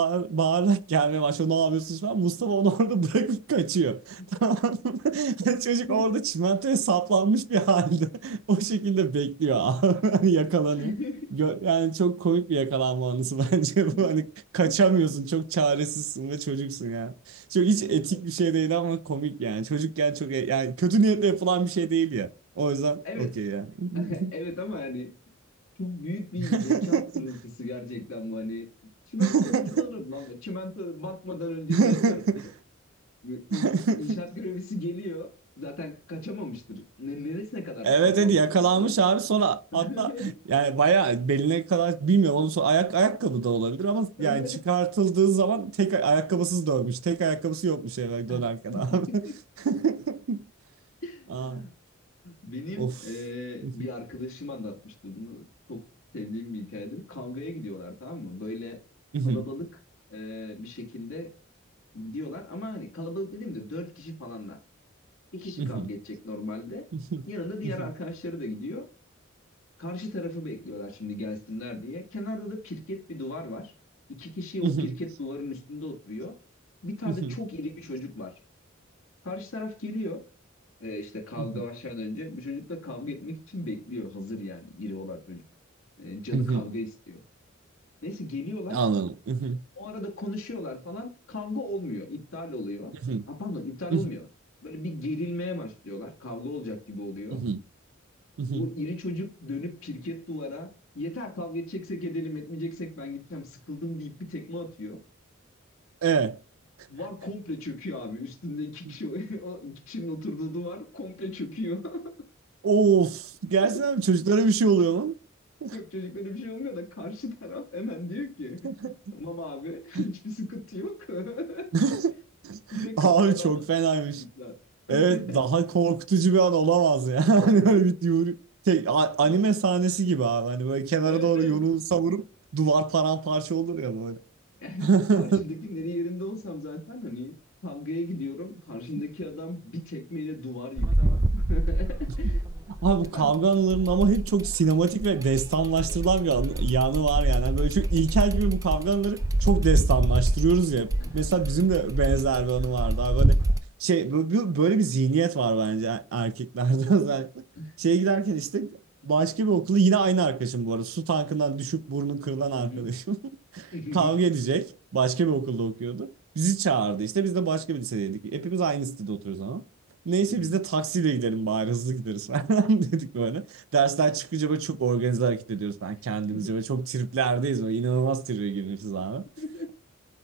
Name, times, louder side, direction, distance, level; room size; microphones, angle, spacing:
voice 1, 0.0-10.9 11.3-14.2 14.5-22.3 22.6-24.3 26.4-27.1 29.2-29.9 31.7-32.4 33.5-34.2 37.8-49.1 49.6-50.4 51.3-51.7 52.8-52.9 53.6-53.7 59.1-59.4 65.6-65.9 66.9-67.2 67.6-67.9 74.6-74.9 77.1-77.4 81.4-81.6 86.3-86.6 88.7-89.6 93.0-93.2 93.9-94.0 97.3-97.6 98.4-98.7 106.0-106.4 112.6-115.2 115.6-115.7 118.6-118.9 119.9-120.0 121.7-122.1 122.4-124.2 124.9-128.4 128.7-132.2 132.5-134.2 134.8-135.4 142.8-153.4 153.8-157.3 157.8-158.8 159.1-163.2 163.5-166.1 166.4-169.6 170.1-179.2, right 5 dB, 90° right, 0.4 m, -24 dB
voice 2, 5.8-6.2 10.8-11.3 13.9-14.1 14.6-14.7 17.8-18.2 23.0-23.3 23.9-25.1 25.8-28.7 29.1-32.2 33.2-35.3 35.6-38.9 39.7-40.3 44.2-44.6 48.3-49.0 49.2-49.3 51.0-51.7 52.2-55.8 56.1-58.8 59.2-59.6 60.1-61.3 61.9-64.6 65.3-66.8 67.3-68.9 69.8-73.7 74.1-76.3 76.8-78.3 79.2-80.2 80.8-85.4 86.0-87.2 88.0-88.8 89.7-92.9 93.3-94.3 94.6-97.4 98.5-105.0 106.9-112.1 115.7-118.7 119.1-121.7 122.7-123.5 124.1-124.5 124.9-125.4 127.5-127.8 129.3-129.4 131.1-131.6 134.6-137.3 137.6-142.4 143.1-143.3 151.0-151.2 157.5-157.7 162.6-162.9 163.7-164.1 170.3-170.5 176.3-176.5 179.4-179.7, left 1 dB, 85° left, 1.7 m, -36 dB
sound 1, 140.8-143.2 143.7-153.6, right 1 dB, 15° right, 0.4 m, -25 dB
12.0 x 4.0 x 2.2 m
head